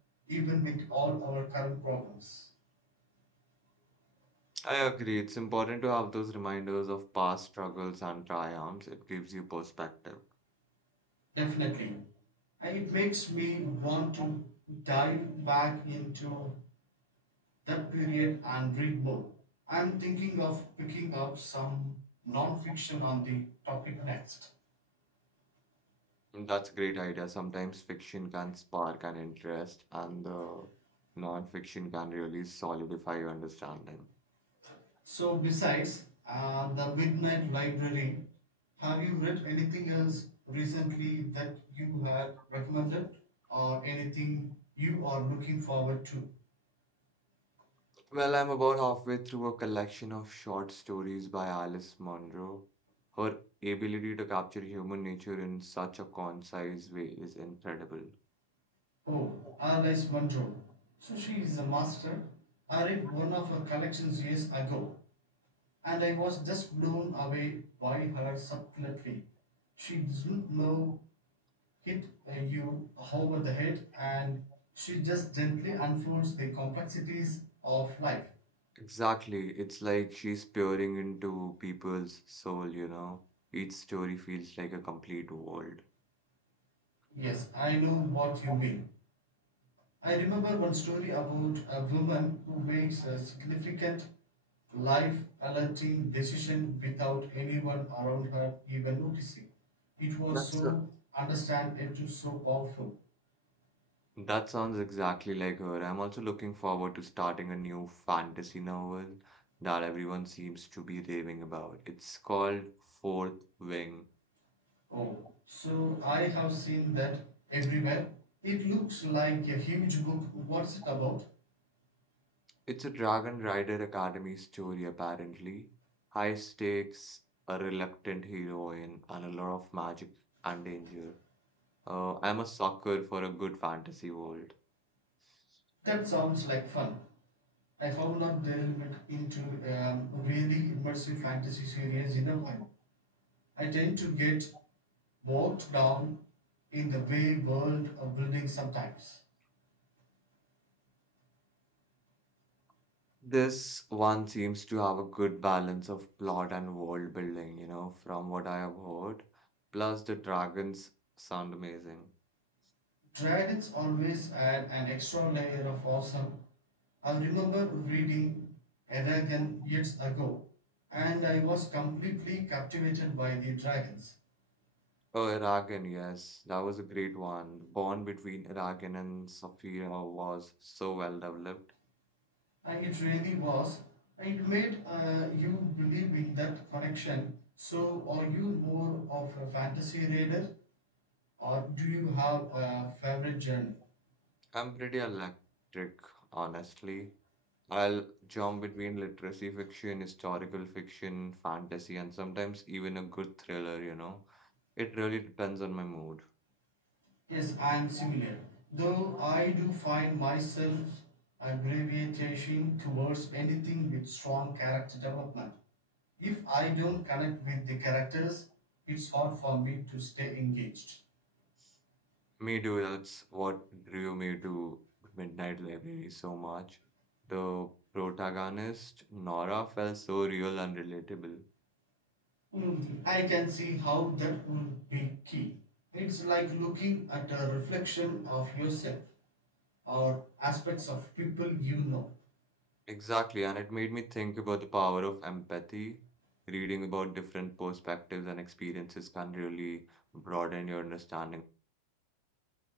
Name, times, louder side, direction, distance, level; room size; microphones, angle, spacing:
voice 1, 0.3-2.5 11.3-12.1 12.6-16.6 17.7-19.3 19.7-21.9 22.2-24.4 30.4-30.5 34.6-34.8 35.1-38.2 38.8-43.1 43.5-46.3 59.1-60.7 61.0-62.3 62.7-65.0 65.8-69.2 69.8-71.0 71.8-74.4 74.8-78.3 87.1-88.8 90.0-94.1 94.7-99.4 100.0-100.8 101.1-102.9 114.9-118.2 118.4-121.3 135.8-137.1 137.8-142.6 143.6-144.5 145.2-146.2 146.7-149.2 163.1-166.4 167.0-168.5 168.9-170.4 170.9-174.1 182.6-183.9 184.2-190.5 191.4-193.8 207.3-211.0 211.4-215.5 216.2-218.4 218.9-221.0 232.5-235.6 235.9-239.1 239.8-242.1, equal, 80° right, 0.8 m, -33 dB
voice 2, 4.6-10.2 14.2-14.3 26.3-30.7 31.2-34.1 40.7-40.8 48.1-52.6 53.1-58.1 78.8-83.2 83.5-85.8 88.5-88.6 100.3-100.8 104.2-112.7 113.0-114.1 122.7-125.7 126.1-127.2 127.5-130.1 130.4-131.1 131.9-134.5 153.2-159.2 159.7-160.9 161.2-162.1 175.1-181.6 194.5-195.3 195.7-197.1 197.7-198.0 198.3-204.5 204.8-206.2 208.0-208.1 222.4-224.8 225.2-226.6 227.3-227.7 227.9-231.4 242.9-246.0 246.5-251.4, right 2 dB, 5° right, 0.4 m, -37 dB
2.2 x 2.2 x 3.5 m
figure-of-eight pair, 90°, 0 cm